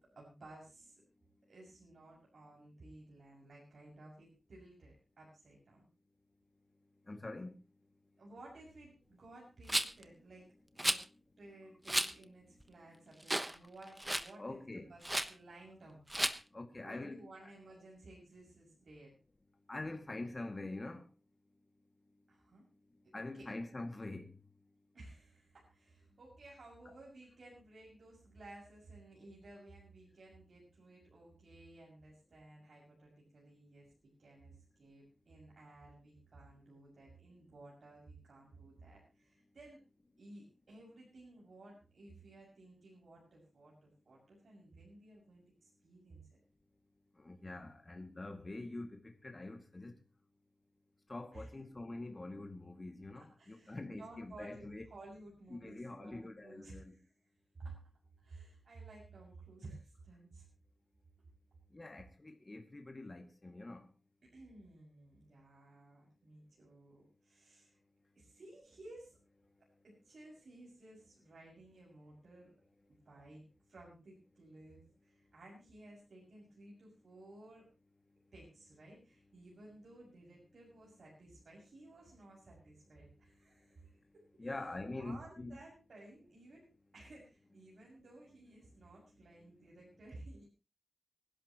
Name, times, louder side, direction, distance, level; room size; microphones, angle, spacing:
voice 1, 0.1-1.0 1.5-5.9 8.2-10.5 10.7-11.0 11.4-15.0 15.3-16.0 16.8-19.1 22.3-22.7 23.3-23.5 24.9-33.9 34.2-39.8 40.2-46.2 51.3-51.5 53.4-57.0 57.6-57.8 58.2-60.5 64.3-67.8 68.2-69.2 69.8-72.5 73.0-73.4 73.7-77.7 78.3-84.2 85.0-86.7 86.9-90.5, right 2 dB, 65° right, 6.5 m, -56 dB
voice 2, 7.1-7.5 14.4-14.9 16.5-17.5 19.7-21.0 23.1-24.3 26.9-27.0 47.2-49.9 51.1-54.8 55.5-56.9 61.7-63.9 84.4-85.6, left 2 dB, 30° left, 2.2 m, -45 dB
Rattle, 9.7-10.0 10.8-11.0 11.9-12.1 12.6-12.7 13.2-13.6 13.8-14.3 15.0-15.3 16.1-16.4, right 1 dB, 15° right, 1.1 m, -33 dB
26.0 x 11.5 x 3.0 m
wide cardioid pair, 85°, 0 cm